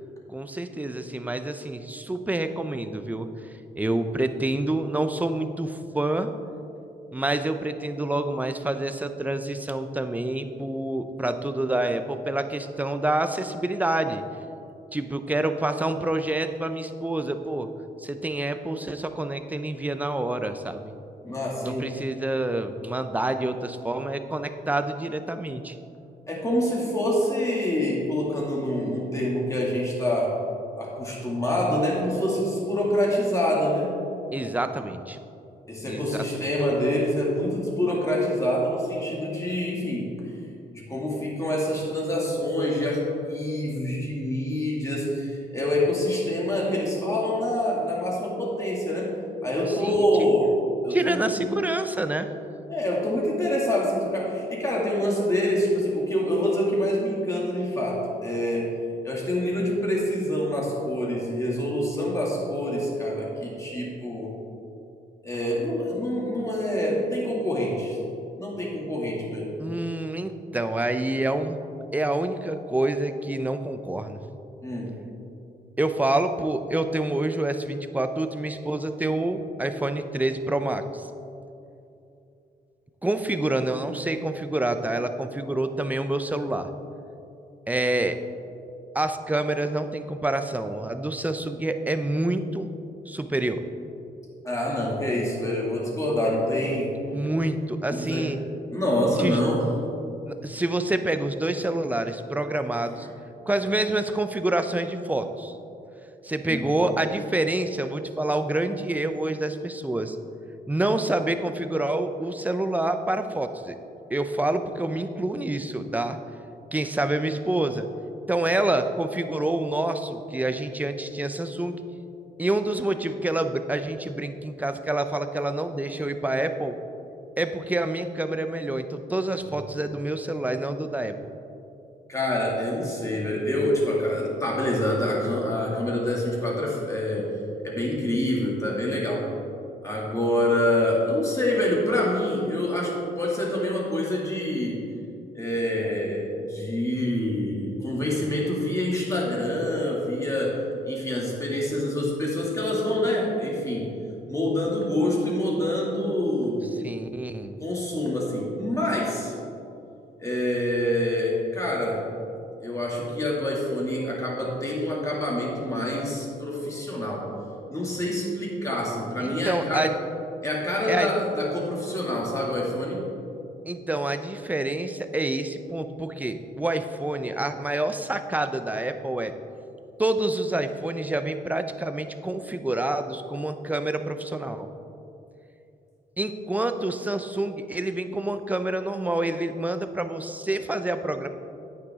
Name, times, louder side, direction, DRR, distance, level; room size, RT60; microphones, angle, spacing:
voice 1, 0.3-3.3 3.8-6.3 7.1-14.2 14.9-17.7 18.0-20.9 21.6-25.7 34.3-35.2 35.9-36.4 49.7-50.3 50.9-52.3 69.6-71.6 71.9-74.2 75.8-81.1 83.0-86.7 87.7-88.2 88.9-92.7 93.1-93.6 97.1-98.4 99.2-99.4 100.2-103.1 103.5-105.6 106.2-110.2 110.7-113.8 114.1-116.2 116.7-117.9 118.3-121.8 122.4-126.7 127.4-131.1 156.8-157.6 169.2-170.0 170.9-171.1 173.7-179.3 180.0-184.7 186.2-191.3, right 1 dB, 10° right, 8 dB, 0.5 m, -27 dB
voice 2, 21.2-21.8 26.3-30.4 30.8-34.0 35.7-40.2 40.7-49.2 49.4-50.5 50.8-51.4 52.7-58.7 59.0-64.4 65.2-68.0 68.4-69.5 74.6-75.0 94.4-97.0 97.9-98.3 98.7-99.7 106.5-106.6 132.1-137.3 137.6-139.3 139.8-144.8 145.3-153.9 154.3-156.7 157.6-159.3 160.2-162.0 162.6-167.3 167.7-169.9 170.4-173.1, left 1 dB, 20° left, -3 dB, 2.3 m, -26 dB
9.7 x 9.2 x 3.6 m, 2.7 s
cardioid pair, 115°, 17 cm